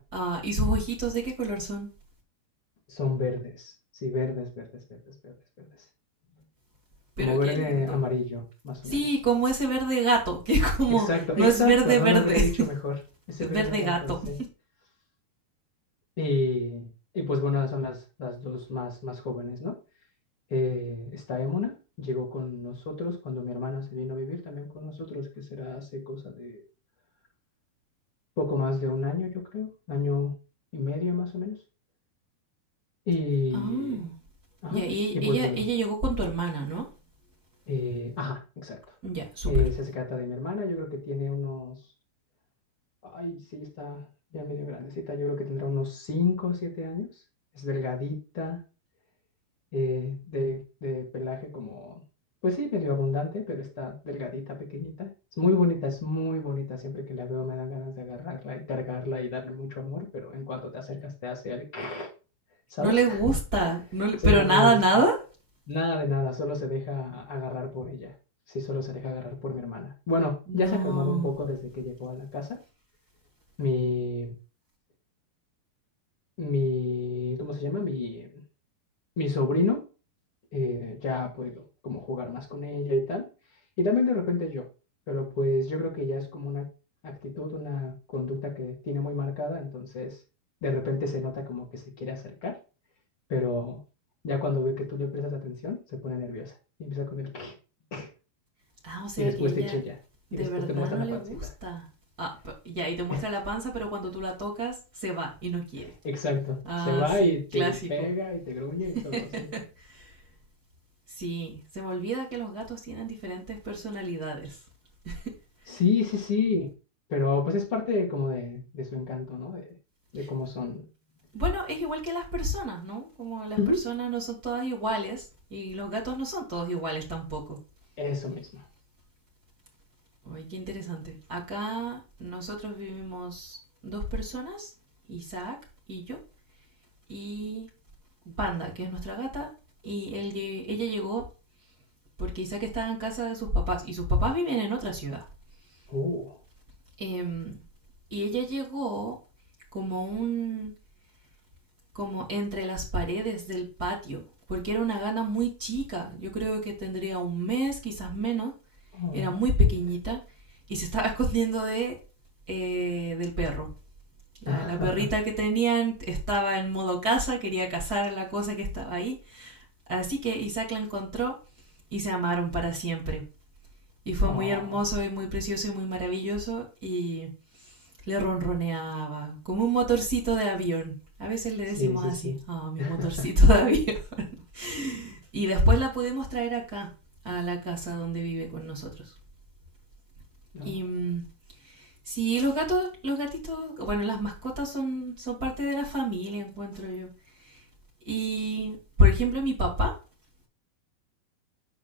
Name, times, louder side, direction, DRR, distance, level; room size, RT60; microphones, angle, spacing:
voice 1, 0.1-1.9 7.2-7.6 8.9-11.1 11.4-12.4 13.4-14.2 33.5-34.1 34.7-36.8 39.0-39.5 62.8-65.2 70.5-71.3 98.8-99.8 100.3-101.8 102.2-104.7 105.0-105.8 106.7-107.7 109.1-109.6 111.2-114.5 115.1-115.2 121.3-123.6 123.8-125.2 125.5-127.4 130.3-133.6 133.8-134.7 135.1-135.5 135.9-136.2 137.1-137.7 138.3-139.5 139.8-141.2 142.2-145.2 147.0-147.5 148.1-149.1 149.7-150.7 152.0-154.2 154.5-158.5 159.1-160.2 160.7-161.9 162.5-163.7 164.5-169.5 169.9-171.3 171.9-173.2 174.1-177.3 178.1-180.9 181.2-184.0 184.5-186.9 187.2-188.9 190.7-191.2 192.1-197.1 198.1-199.9, right 2 dB, 30° right, -1 dB, 1.8 m, -28 dB
voice 2, 2.9-3.7 4.0-5.8 7.2-9.1 10.9-13.0 13.3-14.4 16.2-16.9 17.1-19.8 20.5-26.6 28.4-30.4 30.7-31.6 33.1-34.0 34.6-34.9 35.1-35.6 37.7-38.8 39.5-41.8 43.0-47.1 47.5-48.6 49.7-52.0 52.4-55.1 55.4-62.1 62.7-63.2 64.2-65.0 65.7-68.1 68.5-72.6 73.6-74.3 76.4-78.4 79.2-79.8 80.5-83.3 83.8-84.7 85.1-86.7 87.0-90.2 90.6-92.6 93.3-93.8 94.2-96.5 96.8-97.5 97.9-98.1 99.2-100.0 100.3-101.5 103.1-103.4 105.8-109.5 115.7-116.7 117.1-119.7 120.1-120.9 123.6-123.8 128.0-128.6 145.9-146.4 158.9-159.7 164.5-165.1 174.2-174.8 181.7-182.4 182.8-183.3 190.5-190.8, left 3 dB, 50° left, 0 dB, 1.7 m, -30 dB
13.5 x 5.0 x 2.3 m, 0.33 s
omnidirectional pair, 4.7 m